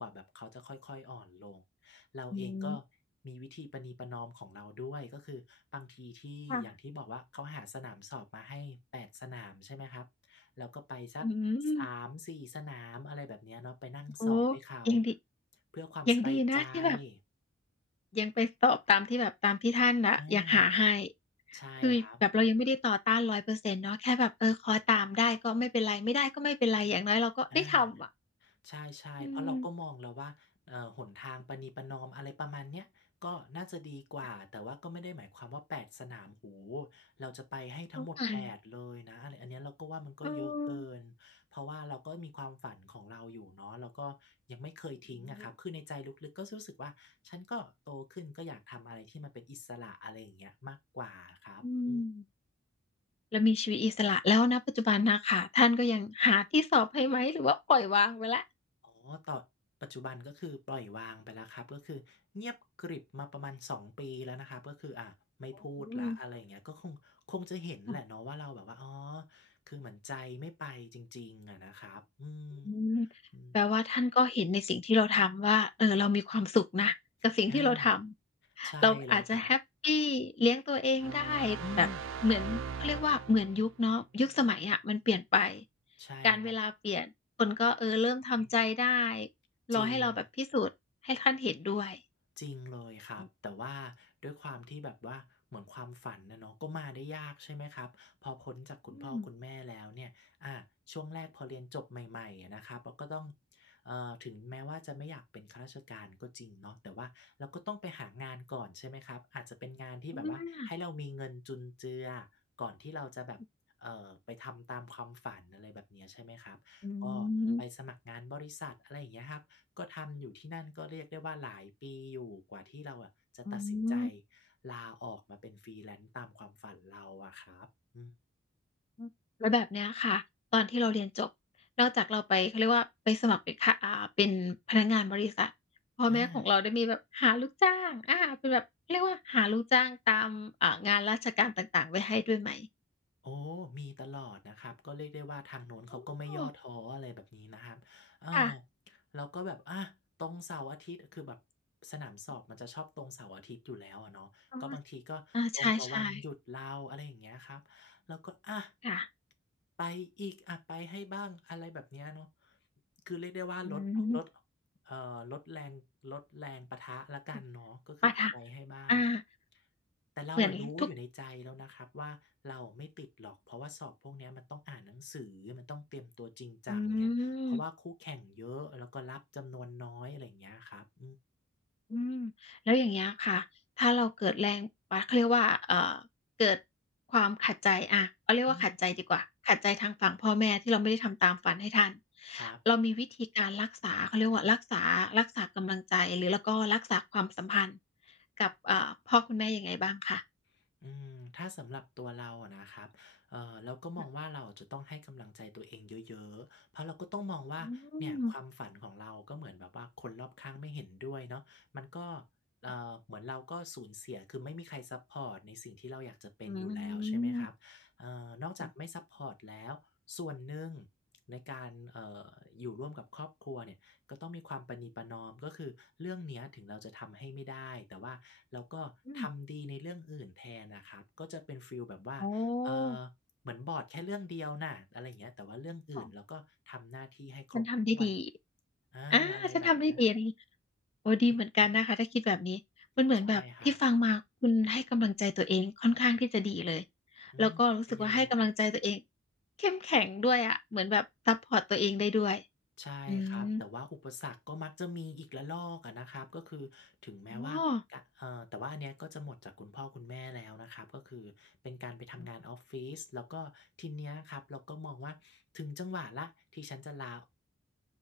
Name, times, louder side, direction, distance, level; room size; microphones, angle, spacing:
voice 1, 0.0-2.9 3.2-11.3 11.8-15.0 15.7-17.1 20.1-20.7 21.5-22.2 27.5-27.9 28.4-52.0 58.8-59.5 59.8-65.1 65.4-72.7 73.3-73.6 77.5-77.9 78.6-79.5 81.6-82.1 86.0-86.5 88.4-88.5 89.7-90.2 92.4-95.3 95.5-112.3 112.6-113.4 113.8-117.3 117.6-123.1 123.3-127.7 127.9-128.1 136.1-136.4 143.2-148.6 148.9-151.4 151.8-158.7 159.8-162.6 163.1-164.3 164.9-169.0 170.2-181.2 188.5-188.8 192.4-192.6 200.8-212.2 212.6-219.8 220.1-220.9 221.3-233.1 233.4-238.1 238.9-240.0 241.3-241.4 243.2-243.8 247.3-247.6 247.9-248.5 252.8-257.6 257.9-267.2, left 4 dB, 60° left, 0.8 m, -44 dB
voice 2, 2.3-2.8 6.5-6.7 11.2-11.9 14.2-14.6 14.9-15.1 16.1-17.0 18.1-21.1 21.5-28.1 29.2-29.7 38.0-38.5 40.2-40.8 51.6-52.2 53.3-58.4 65.9-66.2 67.9-68.0 72.7-73.1 73.5-77.0 77.2-78.1 78.6-81.9 82.2-85.6 86.2-87.1 87.4-89.3 89.7-90.7 91.0-92.0 99.0-99.3 110.1-110.7 116.8-117.6 123.5-124.1 129.0-129.1 129.4-130.2 130.5-131.3 131.8-135.5 136.0-138.6 138.9-142.7 146.3-146.5 148.3-148.5 154.5-154.8 155.3-156.2 158.8-159.0 163.7-164.2 168.0-168.3 168.9-169.2 170.4-170.7 176.7-177.6 181.9-183.4 183.8-186.0 186.4-186.6 187.1-193.1 193.3-197.8 198.4-200.2 207.7-208.3 216.5-217.5 229.2-229.3 232.2-233.0 237.5-238.3 239.1-240.3 241.0-242.6 243.0-246.8 247.2-249.0 249.6-252.4 253.1-253.6 257.3-257.8, left 4 dB, 30° left, 0.4 m, -29 dB
sound 1, 81.0-83.8, right 6 dB, 90° right, 0.5 m, -39 dB
5.0 x 2.4 x 4.0 m
head